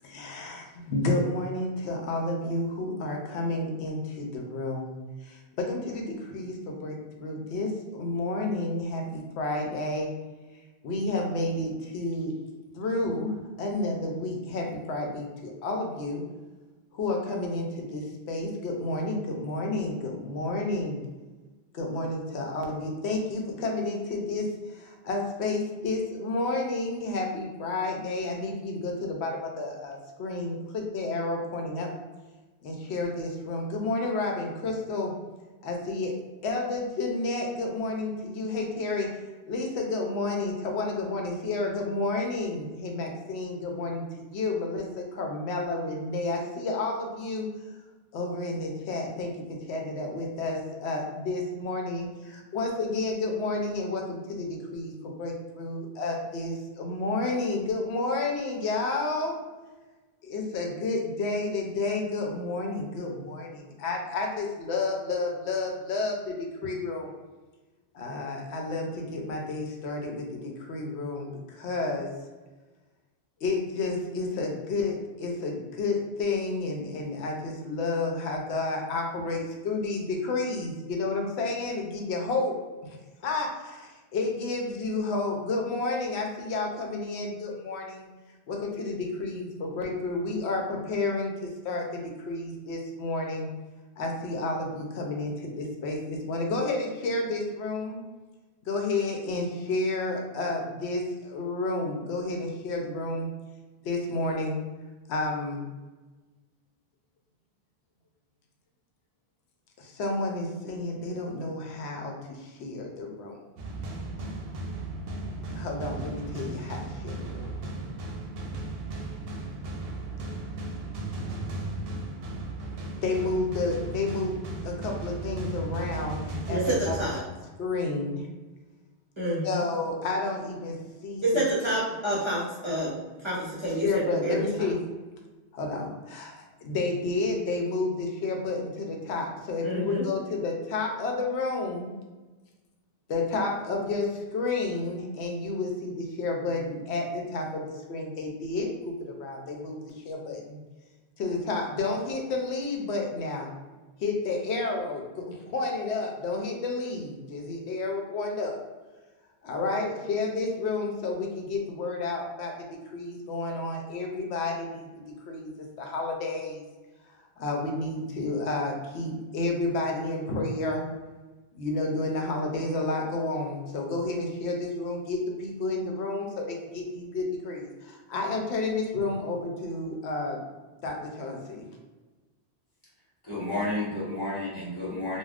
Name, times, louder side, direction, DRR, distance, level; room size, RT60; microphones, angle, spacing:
voice 1, 0.0-10.1 10.8-12.3 12.7-16.2 16.9-21.0 21.7-31.9 32.6-35.1 35.6-36.1 36.4-39.1 39.5-47.5 48.1-59.3 60.2-67.1 67.9-72.1 73.4-82.5 82.8-83.0 83.2-88.1 88.5-93.5 94.0-98.0 98.7-103.3 103.8-104.6 105.1-105.7 109.8-113.4 115.5-117.5 123.0-126.9 127.6-128.3 129.4-130.8 131.0-131.4 133.8-134.8 135.5-141.9 143.1-150.6 151.2-153.5 154.0-158.6 159.4-164.9 165.3-166.6 167.4-170.8 171.5-180.4 180.8-181.7, left 2 dB, 85° left, 1 dB, 0.8 m, -31 dB
sound 1, 113.6-127.8, right 2 dB, 70° right, 0.8 m, -36 dB
voice 2, 126.5-127.2 129.2-129.6 131.2-134.7 139.6-140.1, right 1 dB, 30° right, -8 dB, 0.8 m, -28 dB
voice 3, 183.2-185.2, left 1 dB, 25° left, -8 dB, 1.2 m, -31 dB
3.3 x 2.3 x 2.3 m, 1.2 s
omnidirectional pair, 1.1 m